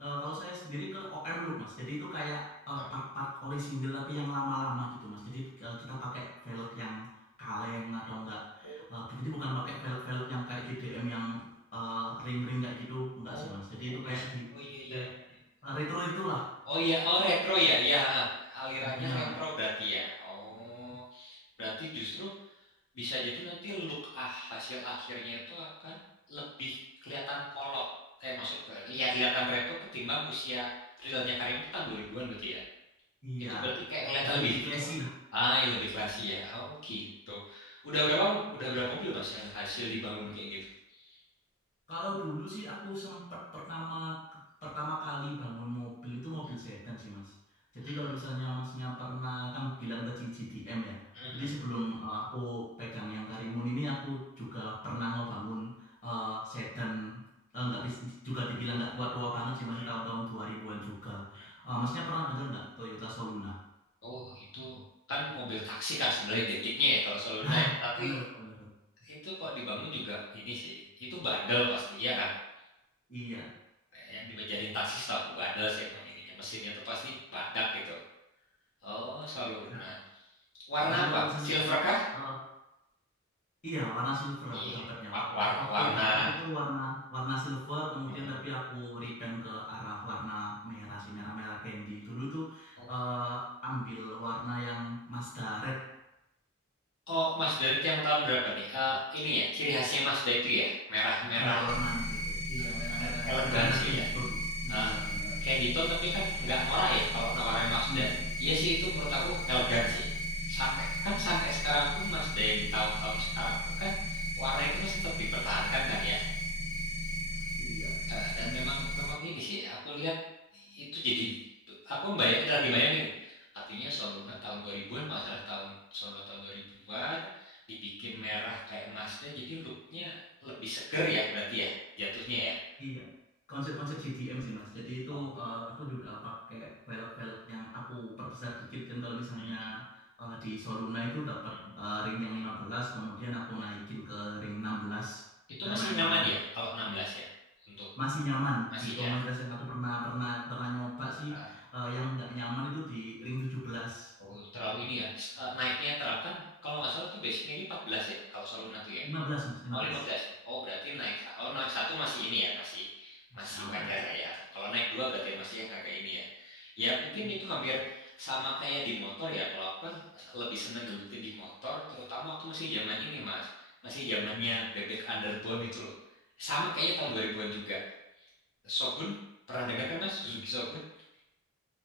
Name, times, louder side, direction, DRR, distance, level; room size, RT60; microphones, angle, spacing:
voice 1, 0.0-7.1 7.4-14.6 14.9-15.2 15.6-16.5 18.8-19.4 20.9-21.0 33.2-33.7 34.2-35.2 41.9-47.3 47.7-51.0 51.3-57.2 57.5-63.6 67.4-68.7 73.1-73.5 79.7-79.8 80.9-81.8 82.1-82.3 83.6-85.2 85.6-95.9 101.4-105.4 107.9-108.1 117.6-118.0 132.8-133.1 133.5-145.2 145.6-146.3 148.0-154.1 159.0-160.0 163.4-163.9 167.2-167.3, equal, 40° left, -8 dB, 1.2 m, -38 dB
voice 2, 13.3-13.6 14.0-14.2 14.5-15.1 16.7-22.3 22.9-26.0 26.3-27.8 28.2-30.7 31.0-32.6 33.6-34.9 35.3-40.6 40.9-41.2 47.9-48.1 51.1-51.5 59.7-59.8 61.3-61.5 64.0-64.8 65.1-67.7 68.0-68.2 69.0-72.3 73.9-78.0 78.8-80.0 80.7-82.1 84.5-84.8 85.1-86.3 88.2-88.3 97.1-101.7 102.6-102.7 103.0-104.1 104.7-104.9 105.4-108.1 108.4-116.2 118.1-120.1 120.5-121.4 121.7-123.4 123.7-132.6 135.1-135.2 139.4-139.7 141.5-141.7 145.6-147.3 147.7-147.9 148.7-149.1 151.3-151.5 154.2-159.1 159.7-175.9 176.4-177.8 178.6-179.2 179.5-180.8, left 1 dB, 80° left, -6 dB, 0.8 m, -34 dB
sound 1, 101.7-119.1, equal, 20° left, 0.6 m, -35 dB
3.1 x 2.2 x 2.9 m, 0.90 s
head